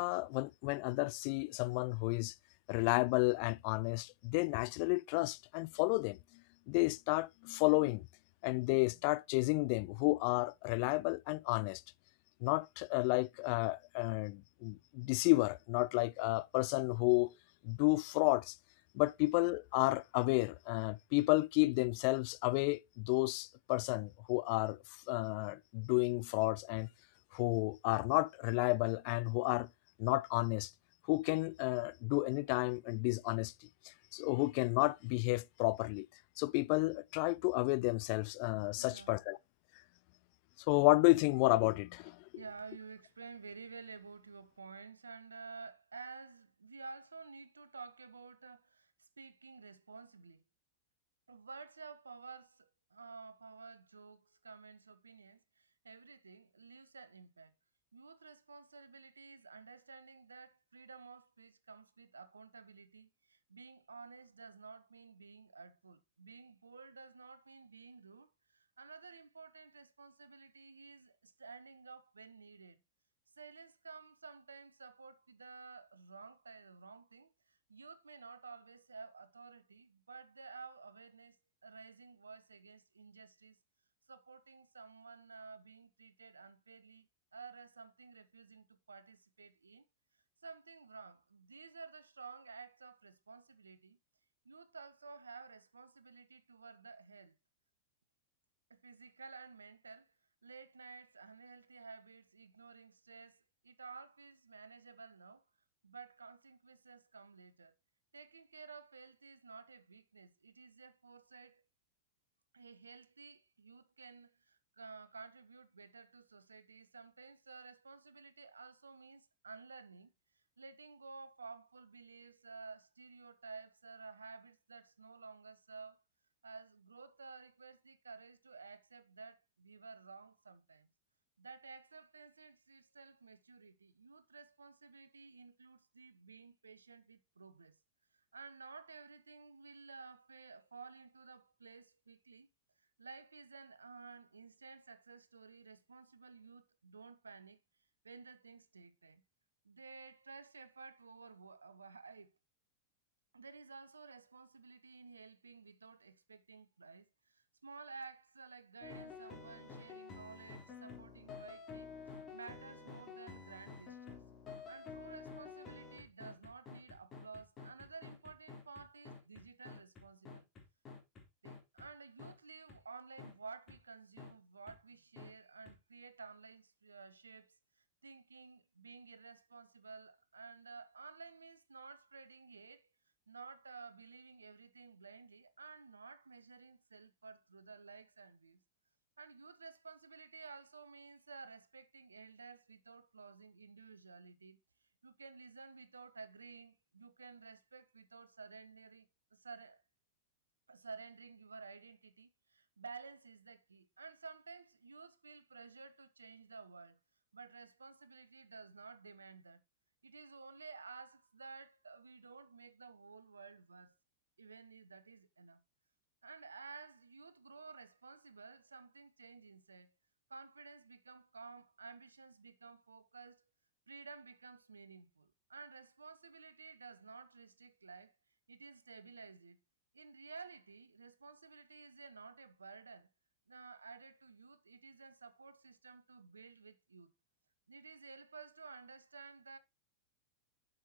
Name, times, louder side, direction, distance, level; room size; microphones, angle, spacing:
voice 1, 0.0-2.3 2.7-6.2 6.7-8.1 8.4-11.8 12.4-17.3 17.6-18.6 18.9-24.8 25.1-26.9 27.3-29.7 30.0-30.7 31.1-33.5 33.8-36.1 36.4-39.4 40.7-42.2, left 24 dB, 45° left, 0.3 m, -31 dB
voice 2, 38.8-39.2 42.4-50.4 51.3-57.5 57.9-72.8 73.4-81.4 81.6-83.6 84.1-89.8 90.4-94.0 94.4-97.4 98.7-100.1 100.4-105.4 105.8-107.7 108.1-111.6 112.5-120.1 120.6-126.0 126.4-130.9 131.4-137.8 138.3-142.5 143.0-147.6 148.0-149.2 149.6-152.3 153.3-164.2 164.7-170.5 171.4-177.6 178.0-182.9 183.3-188.6 189.2-194.6 195.0-199.8 200.7-207.0 207.3-209.6 210.0-213.9 214.4-215.6 216.2-219.9 220.3-223.4 223.9-228.2 228.5-229.6 229.9-233.1 233.5-237.1 237.7-239.6, right 4 dB, 75° right, 0.8 m, -53 dB
sound 1, 158.8-171.9 172.2-172.3 172.7-172.8 173.2-173.3 173.7-173.8 174.2-174.3 174.7-174.8 175.2-175.3 175.7-175.8, left 5 dB, 25° left, 3.7 m, -50 dB
10.0 x 6.4 x 2.9 m
figure-of-eight pair, 90°, 0 cm